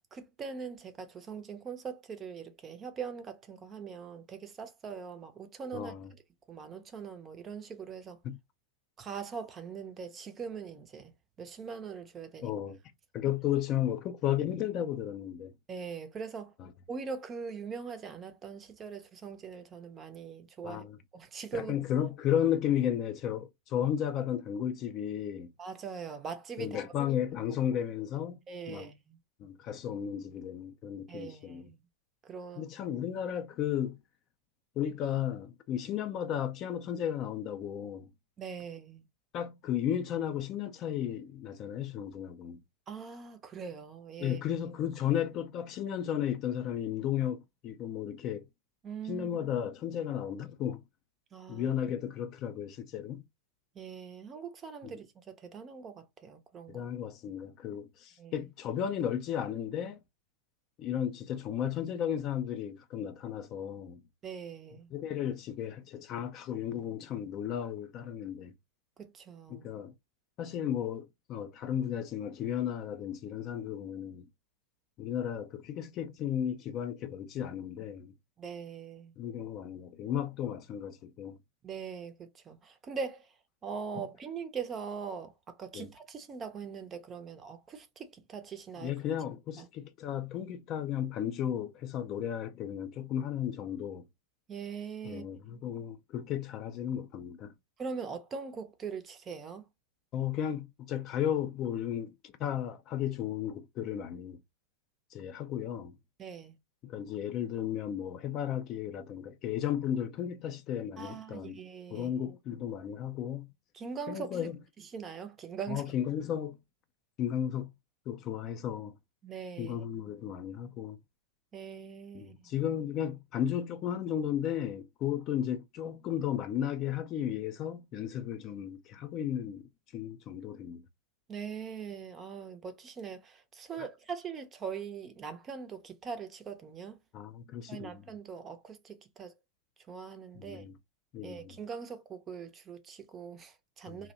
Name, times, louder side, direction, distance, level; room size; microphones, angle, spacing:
voice 1, 0.1-5.9 6.5-8.2 9.0-11.1 11.4-12.5 15.7-16.5 16.9-20.8 21.1-21.8 25.6-26.8 28.5-29.2 31.1-31.8 32.2-32.7 38.4-39.1 42.9-44.4 48.8-49.3 51.3-51.7 53.7-56.9 58.2-58.4 64.2-64.9 69.0-69.7 78.4-79.2 81.6-83.3 83.6-88.9 89.6-89.7 94.5-95.2 97.8-99.7 106.2-106.6 111.0-112.1 113.7-114.4 114.8-115.8 119.2-119.8 121.5-122.3 131.3-137.0 137.7-139.3 139.9-140.7 141.2-144.1, right 6 dB, 25° right, 0.5 m, -42 dB
voice 2, 5.7-6.1 8.2-8.4 12.4-12.8 13.1-15.5 16.6-16.7 20.6-21.0 21.5-25.5 26.6-28.4 28.7-28.8 29.4-31.7 32.6-34.0 34.8-38.1 39.3-42.6 44.2-48.5 49.1-50.8 51.5-53.2 54.8-55.0 56.7-60.0 60.8-64.0 64.9-68.5 69.5-69.9 70.4-74.2 75.0-78.1 79.2-81.4 85.7-85.9 88.8-94.0 95.0-97.5 100.1-104.4 105.1-105.9 106.8-111.6 111.9-113.5 114.1-114.6 115.7-116.6 117.2-117.7 118.1-118.9 119.6-121.0 122.1-130.8 137.1-138.0 140.3-140.7 141.1-141.5 143.9-144.0, left 10 dB, 35° left, 0.4 m, -34 dB
2.5 x 2.0 x 2.7 m
figure-of-eight pair, 90°, 0 cm